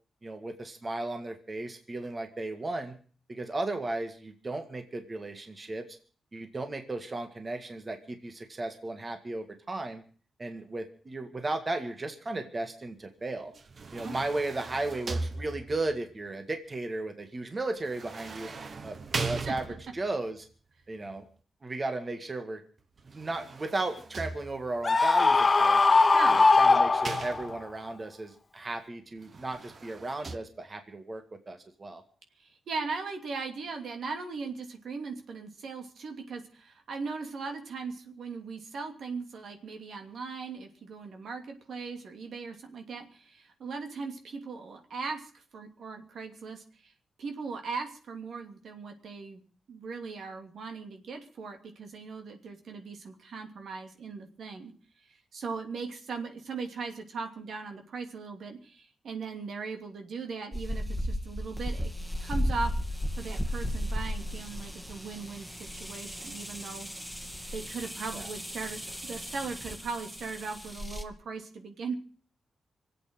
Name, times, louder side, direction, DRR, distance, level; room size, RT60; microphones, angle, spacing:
voice 1, 0.2-3.0 3.3-5.9 6.3-10.0 10.4-13.5 13.9-18.5 18.8-20.5 20.9-21.3 21.6-22.6 23.1-25.9 26.3-32.0 68.1-68.3, right 2 dB, 35° right, 6 dB, 2.0 m, -35 dB
sound 1, 13.5-16.0 17.8-20.1 23.0-24.8 25.8-27.8 29.2-30.4, right 3 dB, 50° right, 1.3 m, -39 dB
Screaming, 24.8-27.5, left 3 dB, 35° left, 0.8 m, -21 dB
voice 2, 26.1-26.5 32.4-46.9 47.2-49.4 49.7-54.7 55.1-61.9 62.2-62.7 63.2-67.1 67.5-71.9, right 4 dB, 75° right, 4 dB, 2.7 m, -39 dB
sound 2, 60.5-71.0, equal, 10° right, 2.5 m, -35 dB
25.0 x 8.5 x 6.2 m, 0.42 s
cardioid pair, 75°, 0 cm